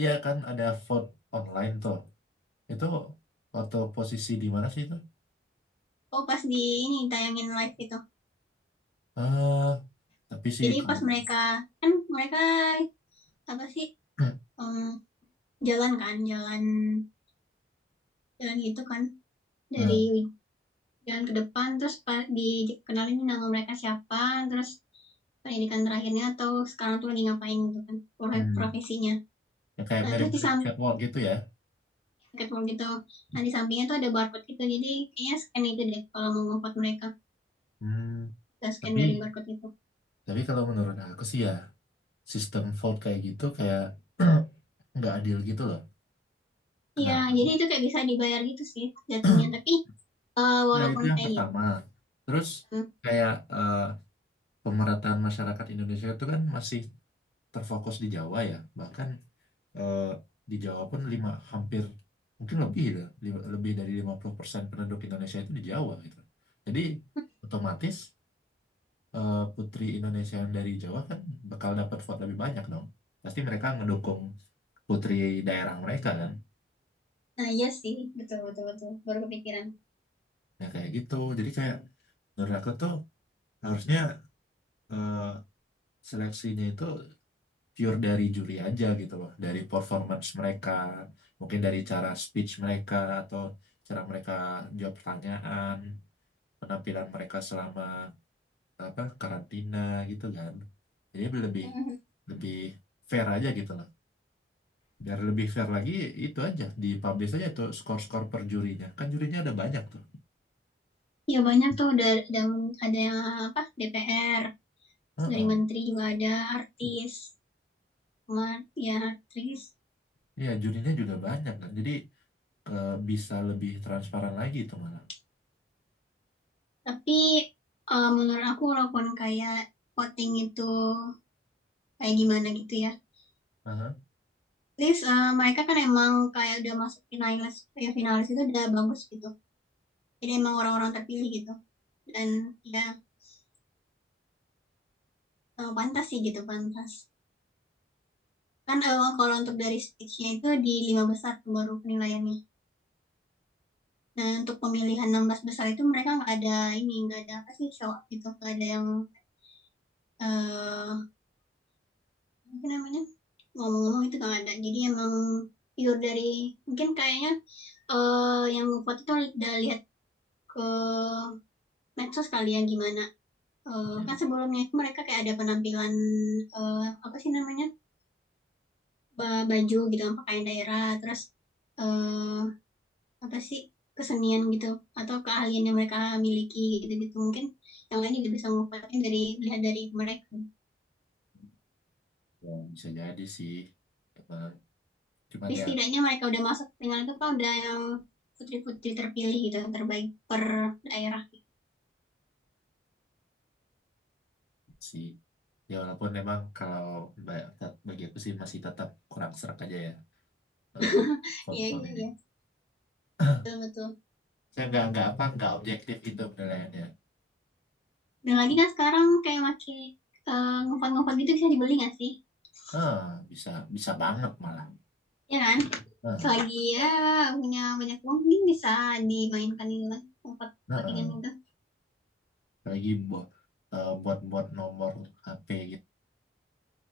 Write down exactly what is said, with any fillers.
Iya kan ada vote online tuh. Itu foto posisi di mana sih itu? Oh, pas di ini tayangin live itu. Ah, tapi sih Jadi pas mereka kan mereka apa sih hmm. um, jalan kan jalan jalan gitu kan dari hmm. jalan ke depan, terus pas dikenalin nama mereka siapa, terus pendidikan terakhirnya atau sekarang tuh lagi ngapain gitu kan, hmm. profesinya. Ya, kayak nah, terus di samping catwalk gitu ya. Catwalk gitu. Nah di sampingnya tuh ada barcode gitu, jadi kayaknya scan itu deh kalau mau nge-vote mereka. Hmm. Gak scan dari barcode itu. Tapi kalau menurut aku sih ya sistem vote kayak gitu kayak nggak adil gitu loh. Iya, jadi itu kayak bisa dibayar gitu sih jatuhnya. Tapi uh, walaupun nah, kayak pertama, terus hmm. kayak uh, pemerataan masyarakat Indonesia itu kan masih terfokus di Jawa ya, bahkan uh, di Jawa pun lima hampir mungkin lebih lah, lebih dari lima puluh persen penduduk Indonesia itu di Jawa gitu. Jadi otomatis uh, putri Indonesia yang dari Jawa kan bakal dapat vote lebih banyak dong. Pasti mereka ngedukung putri daerah mereka kan. Nah iya sih, betul betul betul, baru kepikiran. Ya kayak gitu, jadi kayak menurut aku tuh harusnya uh, seleksinya itu pure dari juri aja gitu loh, dari performance mereka, mungkin dari cara speech mereka atau cara mereka jawab pertanyaan, penampilan mereka selama apa karantina gitu kan. Jadi lebih mm-hmm. lebih fair aja gitu loh. Biar lebih fair lagi itu aja dipublish aja tuh skor-skor per jurinya, kan jurinya ada banyak tuh. Iya banyak tuh, ada ada, ada yang apa D P R, uh-uh. dari menteri juga ada, artis, mat ya aktris. Iya jurinya juga banyak kan, jadi uh, bisa lebih transparan lagi tuh malah. Tapi uh, menurut aku walaupun kayak voting itu kayak gimana gitu ya. Uh-huh. Terus uh, mereka kan emang kayak udah masuk finalis, kayak finalis itu udah bagus gitu. Jadi emang orang-orang terpilih gitu. Dan ya uh, pantas sih gitu, pantas. Kan uh, kalau untuk dari speech-nya itu di lima besar baru penilaiannya. Nah untuk pemilihan enam belas besar itu mereka nggak ada ini, nggak ada apa sih show up gitu, nggak ada yang uh, apa namanya? ngomong-ngomong itu nggak ada, jadi emang pure dari mungkin kayaknya uh, yang vote itu udah lihat ke medsos kali ya gimana uh, hmm. kan sebelumnya itu mereka kayak ada penampilan uh, apa sih namanya baju gitu pakaian daerah, terus uh, apa sih kesenian gitu atau keahlian yang mereka miliki gitu-gitu, mungkin yang lain juga bisa ngupatin dari lihat dari mereka. Ya, bisa jadi sih. Cuma tapi ya, setidaknya mereka udah masuk final itu kan udah yang putri-putri terpilih gitu, terbaik per daerah. Sih. Ya walaupun memang kalau bagi aku sih masih tetap kurang serak aja ya. Iya iya. Betul betul. Saya nggak nggak apa nggak objektif gitu penilaiannya. Dan lagi kan sekarang kayak makin uh, ngumpat-ngumpat gitu bisa dibeli nggak sih? Ah, bisa bisa banget malah. Ya kan? Ah. Selagi ya punya banyak uang mungkin bisa dimainkan ini lah tempat pertandingan itu. Lagi buat uh, buat buat nomor H P gitu.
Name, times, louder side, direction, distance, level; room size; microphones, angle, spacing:
voice 1, 0.0-2.1 2.7-3.1 3.5-5.0 9.2-9.8 10.3-11.1 14.2-14.4 19.8-20.0 28.3-28.7 29.8-31.5 37.8-38.3 38.8-39.2 40.3-41.7 42.3-43.9 44.2-44.5 44.9-45.8 47.0-47.4 49.2-49.5 50.7-51.8 52.3-52.6 53.0-54.0 54.6-56.9 57.5-59.2 59.7-60.2 60.5-61.9 62.4-66.1 66.7-67.0 67.5-68.1 69.1-72.9 73.2-74.3 74.9-76.4 80.6-81.9 82.4-83.0 83.6-84.2 84.9-85.4 86.0-87.1 87.8-91.1 91.4-93.5 93.9-96.0 96.6-98.2 98.8-100.7 101.1-101.7 102.3-102.8 103.1-103.9 105.0-110.0 115.2-115.6 120.4-122.0 122.7-125.0 133.7-134.0 173.9-174.2 192.4-193.7 194.3-194.6 195.3-195.8 204.8-205.1 205.7-210.0 210.7-211.0 211.5-212.1 213.2-213.5 214.6-216.9 222.7-224.8 226.0-226.4 230.7-231.2 232.7-233.3 233.7-235.8, left 2 dB, 65° left, 0.8 m, -31 dB
voice 2, 6.1-8.0 10.6-12.9 13.5-13.9 14.6-15.0 15.6-17.0 18.4-19.1 19.7-20.3 21.1-24.7 25.4-29.2 30.0-30.6 32.3-33.0 33.3-37.1 38.6-39.5 47.0-49.8 50.4-51.4 52.7-52.8 77.4-79.7 101.6-101.9 111.3-114.5 115.3-117.3 118.3-119.7 126.9-127.5 127.9-129.6 130.0-131.1 132.0-133.0 134.8-139.3 140.2-141.6 142.1-143.0 145.6-147.0 148.7-152.4 154.2-159.1 160.2-161.0 162.5-163.1 163.5-165.5 165.8-169.8 170.5-171.4 172.0-173.1 173.7-177.7 179.2-181.2 181.8-182.5 183.2-183.6 184.0-190.4 195.5-198.0 198.4-201.2 210.8-212.1 213.5-213.9 218.2-219.9 220.3-222.2 222.7-222.8 225.3-225.8 226.2-230.0 230.2-230.5 230.9-231.3, left 2 dB, 35° left, 1.1 m, -28 dB
4.6 x 2.8 x 2.5 m
head